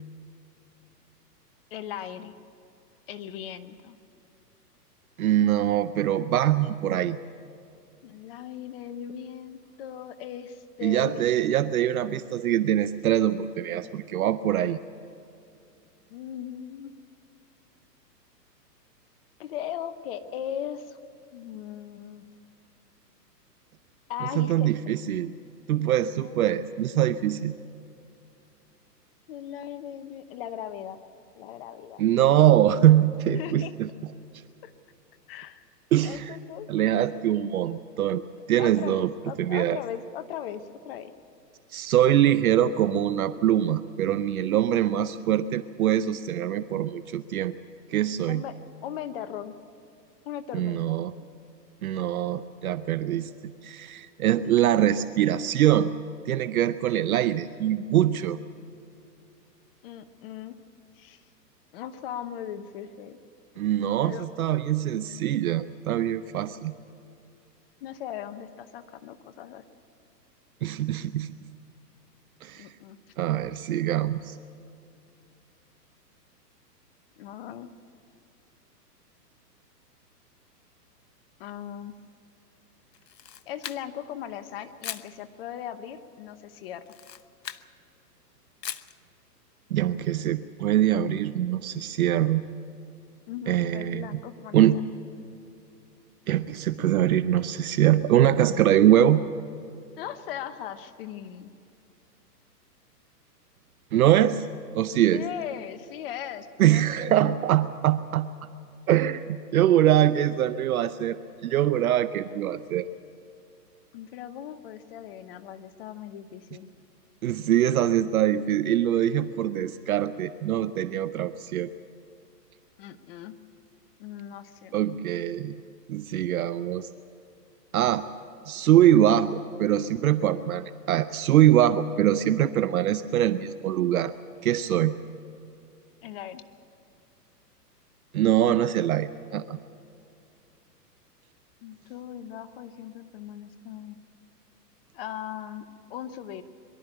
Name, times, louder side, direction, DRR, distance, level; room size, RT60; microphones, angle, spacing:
voice 1, 1.7-2.3 3.1-4.0 8.0-11.2 16.1-16.9 19.4-21.0 21.3-22.2 24.1-24.7 26.2-26.4 29.3-31.0 31.4-32.0 33.4-33.7 34.6-34.7 35.3-35.6 36.0-37.2 38.6-41.1 48.3-49.6 50.3-50.8 59.8-60.6 60.9-61.2 61.7-63.2 64.0-64.3 67.8-69.6 72.6-73.0 77.2-77.7 81.4-81.9 83.5-86.8 93.3-94.9 100.0-101.5 104.9-107.1 113.9-116.7 122.8-123.4 124.0-124.7 136.0-136.4 141.6-144.0 144.9-146.4, left 10 dB, 35° left, 11 dB, 0.9 m, -38 dB
voice 2, 5.2-7.2 10.8-14.8 24.4-25.3 25.7-27.5 32.0-33.9 35.9-36.4 36.7-38.2 38.5-39.1 39.4-39.8 41.7-47.5 47.9-48.4 50.5-51.1 51.8-53.3 53.6-55.9 56.3-58.4 63.6-66.7 70.6-71.3 72.4-72.7 73.2-74.4 89.7-92.4 93.5-94.2 94.5-94.8 96.3-99.2 103.9-104.5 104.7-105.2 106.6-108.3 108.9-112.9 117.2-121.7 124.7-125.6 125.9-126.9 127.7-128.0 128.5-134.1 134.4-134.9 138.1-139.6, right 11 dB, 60° right, 13 dB, 0.7 m, -23 dB
Camera, 82.9-84.1 84.8-85.1 86.8-87.7 88.6-89.0, left 9 dB, 75° left, 1.0 m, -39 dB
23.0 x 12.5 x 9.8 m, 2.6 s
hypercardioid pair, 135°, 49 cm